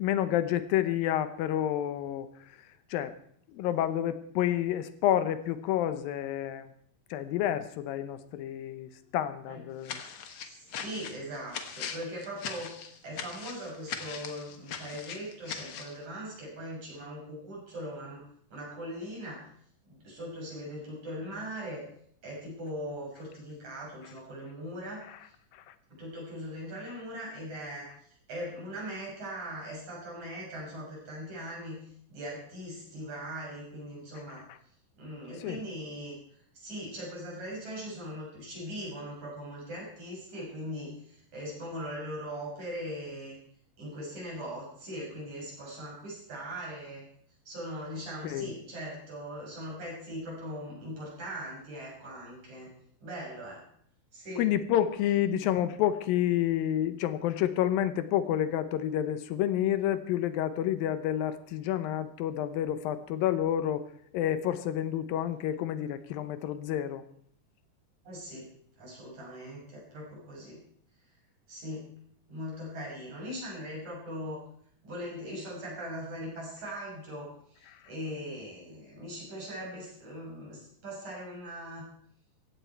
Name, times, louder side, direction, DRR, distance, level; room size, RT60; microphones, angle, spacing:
voice 1, 0.0-2.3 2.9-3.1 3.5-6.7 7.1-10.0 25.5-25.6 35.4-35.6 48.2-48.5 54.4-63.8 64.1-67.0, left 11 dB, 80° left, 12 dB, 2.6 m, -29 dB
sound 1, 9.8-16.0, left 6 dB, 55° left, 1.6 m, -40 dB
voice 2, 10.4-18.2 18.5-19.4 19.9-21.8 22.2-25.3 25.9-27.9 28.3-34.4 35.0-43.4 43.8-47.0 47.5-52.7 53.0-53.7 54.1-54.5 68.0-68.5 68.8-70.6 71.5-71.9 72.3-74.4 74.8-81.9, equal, 55° right, -3 dB, 8.0 m, -40 dB
16.0 x 15.5 x 4.5 m, 0.62 s
omnidirectional pair, 4.1 m